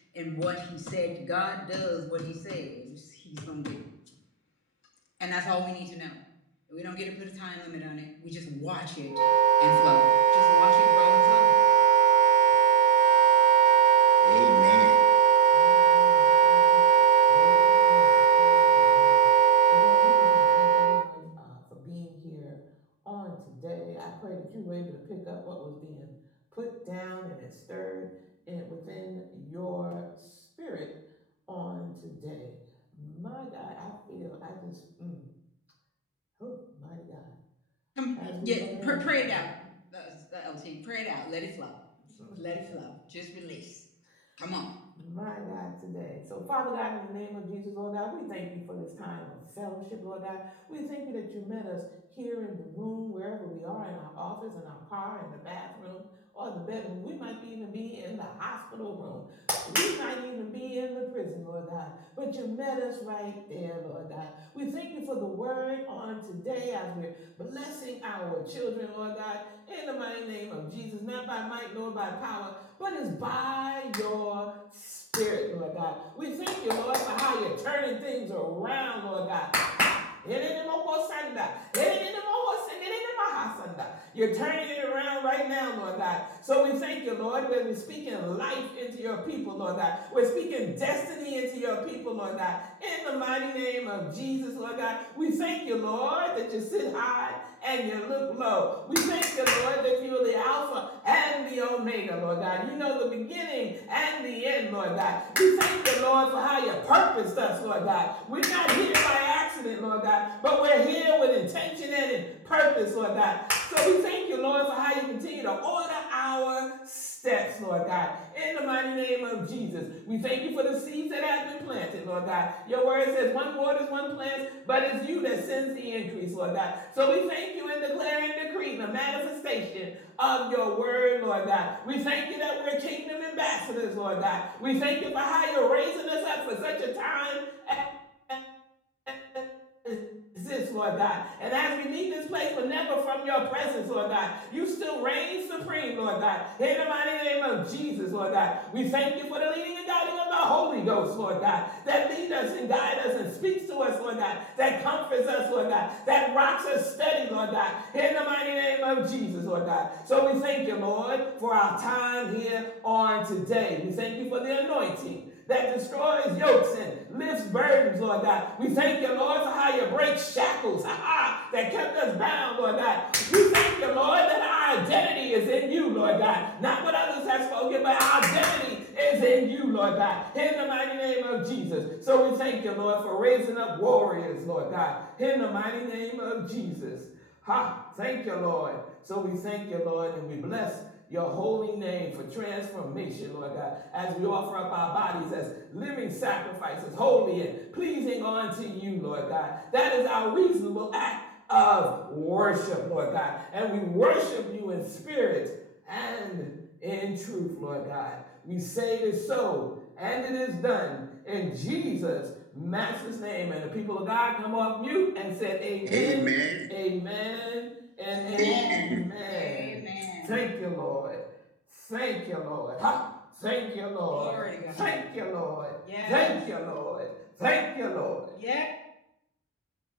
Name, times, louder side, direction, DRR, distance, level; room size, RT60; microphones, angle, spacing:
voice 1, 0.1-3.8 5.2-6.2 6.7-9.1 9.6-11.5 38.0-39.5 39.9-41.7 42.4-43.7 44.4-44.7 218.1-219.0 219.3-220.4 224.1-225.0 225.9-226.4 228.3-228.6, left 3 dB, 65° left, -1 dB, 2.2 m, -34 dB
Wind instrument woodwind instrument, 9.1-21.1, right 8 dB, 40° right, 0.5 m, -19 dB
voice 2, 14.2-15.0 215.8-216.7 218.4-219.0, right 2 dB, 65° right, 5 dB, 0.9 m, -28 dB
voice 3, 15.5-16.8 17.3-19.2 19.7-22.6 23.1-23.3 23.6-26.1 26.6-28.0 28.5-30.0 30.6-30.9 31.5-32.5 33.0-34.7 35.0-35.2 36.4-37.2 38.2-38.9 42.2-42.4 45.0-50.4 50.7-51.8 52.2-56.0 56.3-59.2 59.5-61.9 62.2-64.3 64.5-67.1 67.4-69.4 69.7-72.5 72.8-74.5 74.8-97.4 97.6-137.9 138.3-138.4 139.1-139.4 139.8-140.0 140.3-165.2 165.5-187.0 187.4-187.7 188.0-188.8 189.1-190.7 191.1-201.2 201.5-205.4 205.9-206.5 206.8-208.2 208.4-209.7 210.0-216.3 216.7-217.7 218.0-219.8 220.2-221.2 221.9-223.0 223.4-224.4 224.8-225.7 226.1-227.1 227.4-228.2, equal, 10° right, -3 dB, 3.8 m, -29 dB
8.3 x 6.3 x 7.7 m, 0.77 s
head